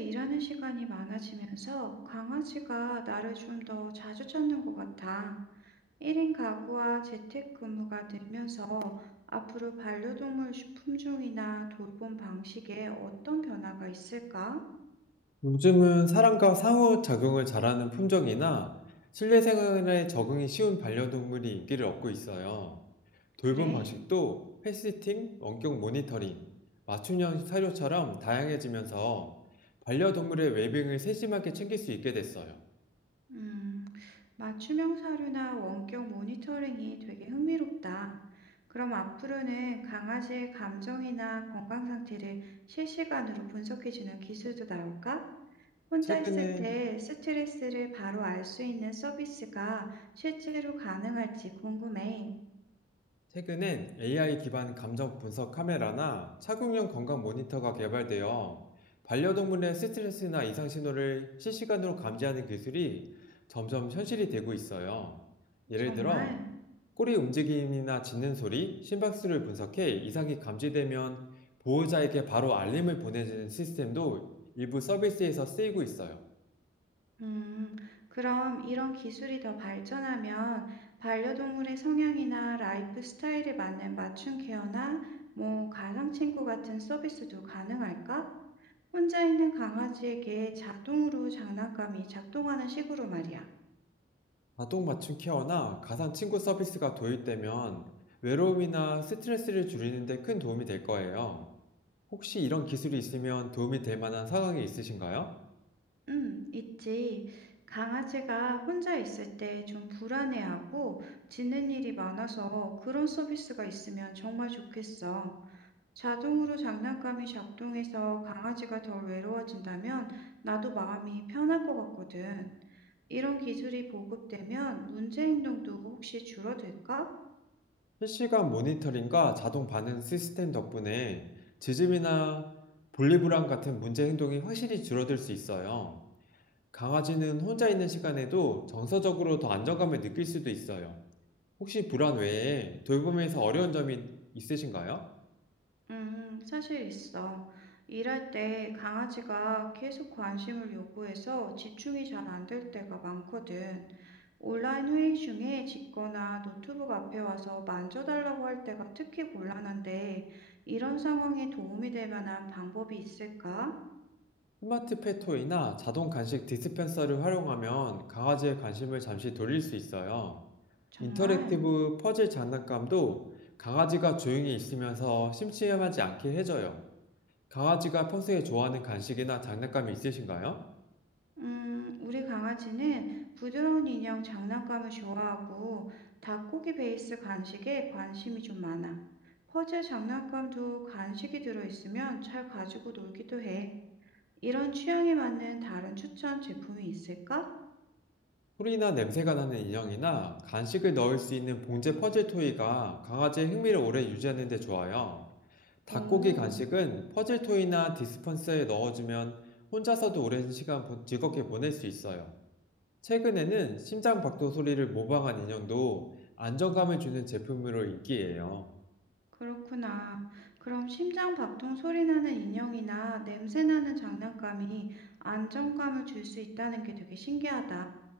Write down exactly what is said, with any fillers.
일하는 시간이 많아지면서 강아지가 나를 좀 더 자주 찾는 것 같아. 일 인 가구와 재택근무가 늘면서 앞으로 반려동물 품종이나 돌봄 방식에 어떤 변화가 있을까? 요즘은 사람과 상호작용을 잘하는 품종이나 실내 생활에 적응이 쉬운 반려동물이 인기를 얻고 있어요. 돌봄 그래. 방식도 패시팅, 원격 모니터링, 맞춤형 사료처럼 다양해지면서 반려동물의 웰빙을 세심하게 챙길 수 있게 됐어요. 음, 맞춤형 사료나 원격 모니터링이 되게 흥미롭다. 그럼 앞으로는 강아지의 감정이나 건강 상태를 실시간으로 분석해주는 기술도 나올까? 혼자 있을 최근에 때 스트레스를 바로 알 수 있는 서비스가 실제로 가능할지 궁금해. 최근엔 에이아이 기반 감정 분석 카메라나 착용형 건강 모니터가 개발되어 반려동물의 스트레스나 이상 신호를 실시간으로 감지하는 기술이 점점 현실이 되고 있어요. 예를 들어, 정말? 꼬리 움직임이나 짖는 소리, 심박수를 분석해 이상이 감지되면 보호자에게 바로 알림을 보내주는 시스템도 일부 서비스에서 쓰이고 있어요. 음, 그럼 이런 기술이 더 발전하면 반려동물의 성향이나 라이프 스타일에 맞는 맞춤 케어나 뭐 가상친구 같은 서비스도 가능할까? 혼자 있는 강아지에게 자동으로 장난감이 작동하는 식으로 말이야. 자동 맞춤 케어나 가상 친구 서비스가 도입되면 외로움이나 스트레스를 줄이는 데 큰 도움이 될 거예요. 혹시 이런 기술이 있으면 도움이 될 만한 상황이 있으신가요? 음, 있지. 강아지가 혼자 있을 때 좀 불안해하고 짖는 일이 많아서 그런 서비스가 있으면 정말 좋겠어. 자동으로 장난감이 작동해서 강아지가 덜 외로워진다면 나도 마음이 편할 것 같거든. 이런 기술이 보급되면 문제 행동도 혹시 줄어들까? 실시간 모니터링과 자동 반응 시스템 덕분에 짖음이나 분리불안 같은 문제 행동이 확실히 줄어들 수 있어요. 강아지는 혼자 있는 시간에도 정서적으로 더 안정감을 느낄 수도 있어요. 혹시 불안 외에 돌봄에서 어려운 점이 있으신가요? 음, 사실 있어. 일할 때 강아지가 계속 관심을 요구해서 집중이 잘 안 될 때가 많거든. 온라인 회의 중에 짖거나 노트북 앞에 와서 만져달라고 할 때가 특히 곤란한데, 이런 상황에 도움이 될 만한 방법이 있을까? 스마트 페토이나 자동 간식 디스펜서를 활용하면 강아지의 관심을 잠시 돌릴 수 있어요. 정말? 인터랙티브 퍼즐 장난감도 강아지가 조용히 있으면서 심취하지 않게 해줘요. 강아지가 평소에 좋아하는 간식이나 장난감이 있으신가요? 음, 우리 강아지는 부드러운 인형 장난감을 좋아하고 닭고기 베이스 간식에 관심이 좀 많아. 퍼즐 장난감도 간식이 들어있으면 잘 가지고 놀기도 해. 이런 취향에 맞는 다른 추천 제품이 있을까? 소리나 냄새가 나는 인형이나 간식을 넣을 수 있는 봉제 퍼즐 토이가 강아지의 흥미를 오래 유지하는 데 좋아요. 닭고기 오, 간식은 퍼즐 토이나 디스펀서에 넣어주면 혼자서도 오랜 시간 보- 즐겁게 보낼 수 있어요. 최근에는 심장 박도 소리를 모방한 인형도 안정감을 주는 제품으로 인기예요. 그렇구나. 그럼 심장 박동 소리 나는 인형이나 냄새 나는 장난감이 안정감을 줄 수 있다는 게 되게 신기하다.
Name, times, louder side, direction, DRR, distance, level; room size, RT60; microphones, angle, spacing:
voice 1, 0.0-5.4 6.0-14.6 23.5-23.9 33.3-38.1 38.4-45.2 45.9-52.3 65.8-66.5 77.2-88.2 88.9-93.5 106.1-115.3 115.6-115.7 116.0-122.5 123.1-127.1 145.9-163.7 170.9-171.6 181.4-188.9 189.5-193.7 194.4-197.4 205.9-206.6 219.4-227.8, right 2 dB, 60° right, 9 dB, 1.6 m, -35 dB
voice 2, 15.4-18.7 19.1-22.8 23.4-24.4 24.6-26.4 26.9-29.3 29.9-32.6 46.1-46.7 53.3-58.6 59.0-63.0 63.5-65.2 65.7-66.3 67.0-71.2 71.6-74.2 74.6-76.2 94.6-97.8 98.2-101.4 102.1-105.3 128.0-131.2 131.6-132.4 133.0-136.0 136.7-140.9 141.6-144.1 144.3-145.0 164.6-170.4 171.0-173.2 173.6-176.8 177.5-180.6 198.6-205.2 205.9-209.4 209.7-212.3 213.0-216.0 216.4-218.6, left 2 dB, 50° left, 12 dB, 0.9 m, -30 dB
15.0 x 8.5 x 8.5 m, 0.89 s
head